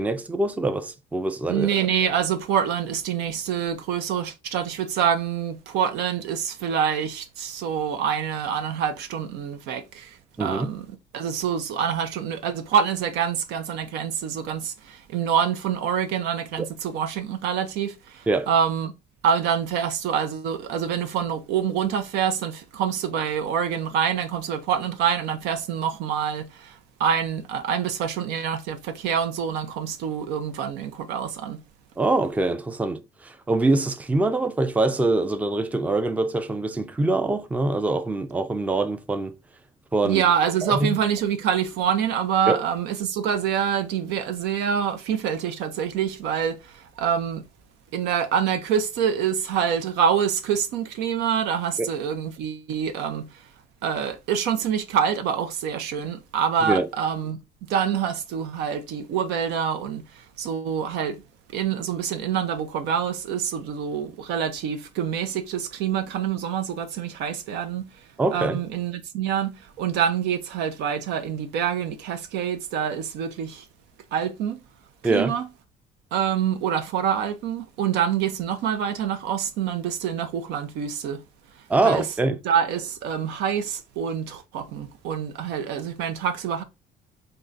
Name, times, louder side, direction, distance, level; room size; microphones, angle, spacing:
voice 1, 0.0-1.7 10.4-10.7 16.6-16.7 18.3-18.5 32.0-39.4 39.9-40.2 40.6-41.0 42.5-42.6 51.8-51.9 56.6-56.9 68.2-68.6 75.0-75.4 81.7-82.4, right 2 dB, 10° right, 0.4 m, -24 dB
voice 2, 1.5-10.9 11.1-18.9 19.2-31.6 40.0-47.5 47.9-53.5 53.8-61.2 61.5-73.7 74.1-74.6 75.1-75.5 76.1-81.2 81.8-82.1 82.4-86.6, right 8 dB, 90° right, 0.7 m, -26 dB
3.8 x 2.3 x 3.9 m
cardioid pair, 110°, 17 cm